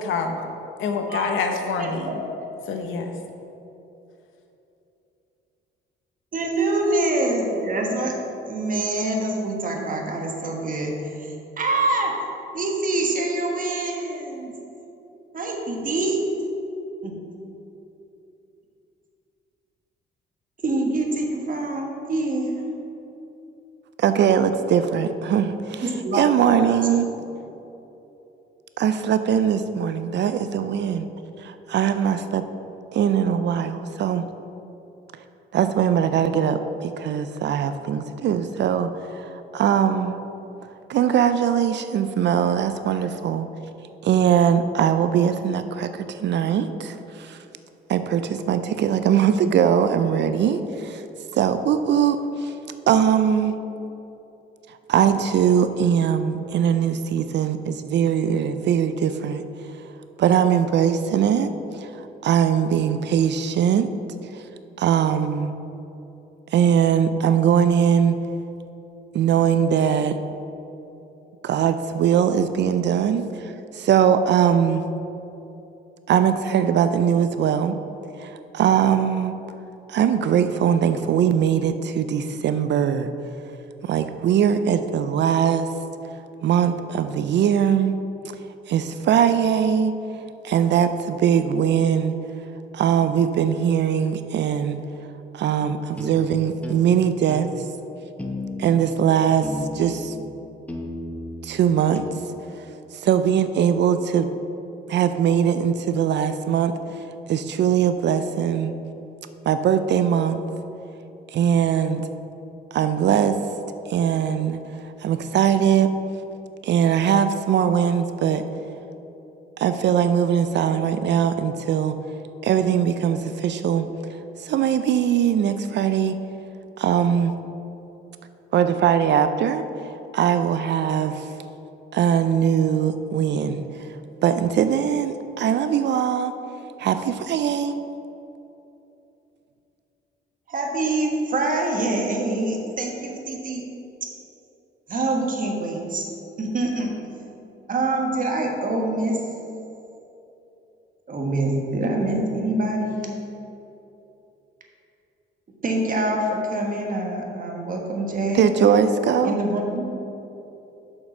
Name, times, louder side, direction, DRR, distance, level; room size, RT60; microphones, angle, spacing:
voice 1, 0.0-0.4 0.8-2.2 2.7-3.1, left 4 dB, 80° left, 4 dB, 1.0 m, -26 dB
voice 2, 1.8-2.2 6.3-8.1 8.5-11.0 11.6-12.1 12.5-14.5 15.3-16.2 17.0-17.2 20.6-22.5 25.8-26.2 140.5-143.6 144.9-146.1 146.4-146.9 147.7-149.2 151.1-153.1 155.6-158.5 159.2-159.8, right 2 dB, 45° right, 1 dB, 1.4 m, -25 dB
voice 3, 24.0-27.1 28.8-31.1 31.4-32.4 32.9-34.2 35.5-40.2 40.9-43.5 44.0-47.4 47.9-51.0 51.3-52.5 52.9-53.6 54.9-59.4 60.2-61.5 61.8-63.9 64.8-65.6 66.5-68.2 69.1-70.1 71.4-74.8 76.1-77.8 78.2-79.3 79.9-83.1 83.8-85.7 86.4-87.9 88.7-89.9 90.4-92.1 92.7-94.8 95.3-97.5 98.6-100.1 101.4-102.0 102.9-104.3 104.9-108.7 109.5-110.4 111.3-112.0 112.7-113.4 113.9-114.6 115.0-115.9 116.6-118.4 119.6-122.0 122.4-123.9 124.4-126.2 126.8-127.3 128.5-129.6 130.1-131.3 131.9-134.0 134.2-136.3 136.8-137.7 158.3-159.4, right 8 dB, 60° right, 10 dB, 0.4 m, -21 dB
sound 1, 96.0-96.2 96.6-96.8 97.3-97.5 98.2-98.8 99.4-100.1 100.7-101.4 101.9-102.1, left 1 dB, 5° left, 0.9 m, -33 dB
6.6 x 5.8 x 6.3 m, 3.0 s
cardioid pair, 90°, 20 cm